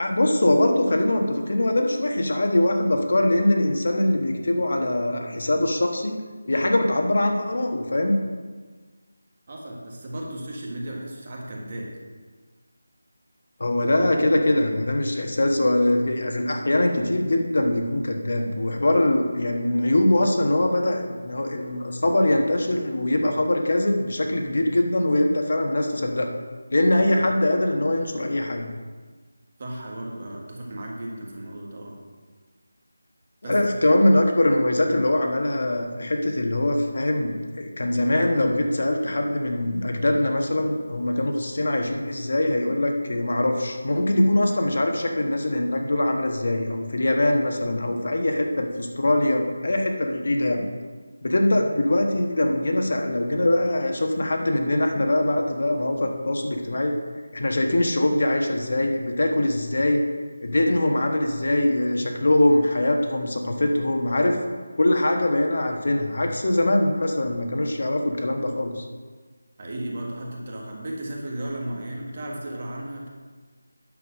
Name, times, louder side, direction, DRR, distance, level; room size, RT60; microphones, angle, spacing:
voice 1, 0.0-6.2 6.5-8.2 13.6-26.3 26.7-28.7 33.4-50.7 51.2-56.9 57.3-60.0 60.4-64.4 64.8-68.9, left 1 dB, 50° left, 3 dB, 1.4 m, -22 dB
voice 2, 9.5-12.0 29.6-32.0 33.4-33.6 69.6-73.1, right 1 dB, 25° right, -2 dB, 1.6 m, -34 dB
9.7 x 6.7 x 6.4 m, 1.4 s
figure-of-eight pair, 180°, 0 cm